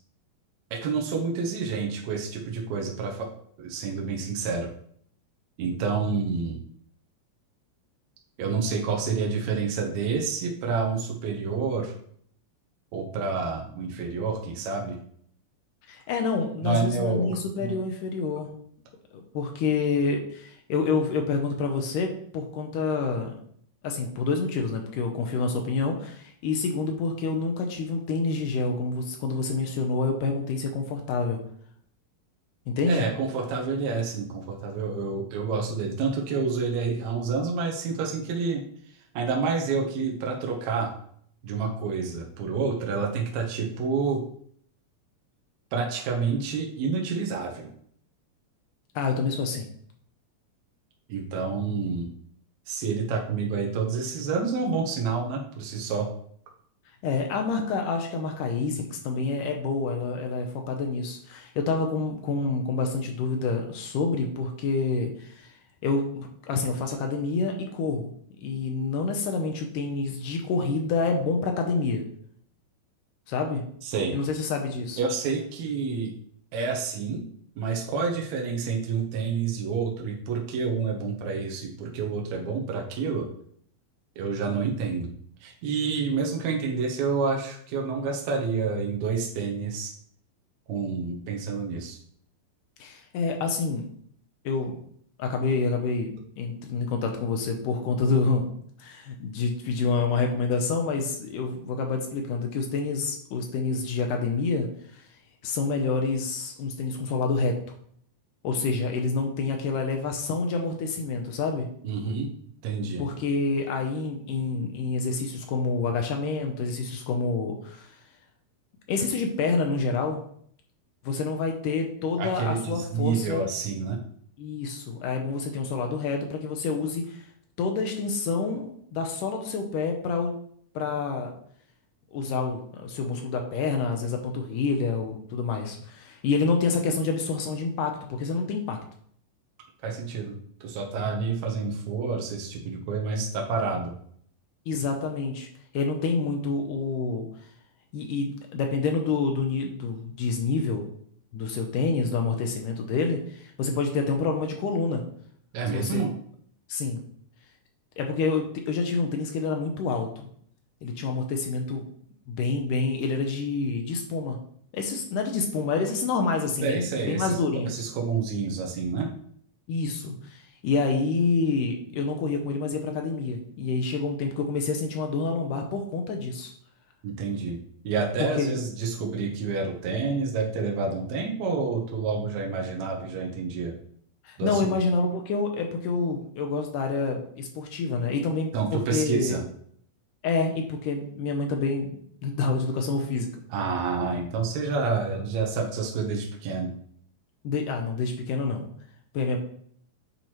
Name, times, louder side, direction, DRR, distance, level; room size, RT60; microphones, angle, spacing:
voice 1, 0.7-3.3 3.6-4.7 5.6-6.6 8.4-11.9 12.9-15.0 16.6-17.8 32.9-38.6 39.1-40.9 41.4-44.2 45.7-47.7 51.1-52.1 52.7-56.1 73.8-74.1 75.0-76.1 76.5-77.2 77.6-83.3 84.2-85.1 85.4-89.9 90.7-92.0 111.8-112.3 112.6-113.0 122.2-124.0 139.8-143.9 155.5-156.1 166.6-167.4 167.6-169.1 177.0-183.8 184.4-184.8 188.5-189.4 193.5-196.7, right 5 dB, 80° right, 1 dB, 1.6 m, -28 dB
voice 2, 15.9-18.5 19.1-23.4 23.8-31.4 32.7-33.1 49.0-49.7 57.0-65.5 65.8-68.1 68.4-72.0 73.3-73.6 74.1-75.0 92.8-93.9 94.5-94.8 95.2-98.5 98.8-104.7 104.9-105.1 105.4-107.6 108.4-111.7 113.0-118.0 118.9-120.2 121.0-123.5 124.4-127.2 127.6-130.3 130.8-131.3 132.1-138.8 144.7-145.5 145.7-147.3 147.9-150.9 151.3-155.0 155.7-156.1 156.7-157.0 158.0-160.3 160.8-161.8 162.3-164.4 164.7-167.9 169.7-176.5 178.2-178.6 184.2-189.4 190.2-193.3 197.4-198.7 199.1-199.4, left 4 dB, 80° left, 3 dB, 1.9 m, -28 dB
8.1 x 3.0 x 4.3 m, 0.63 s
omnidirectional pair, 4.3 m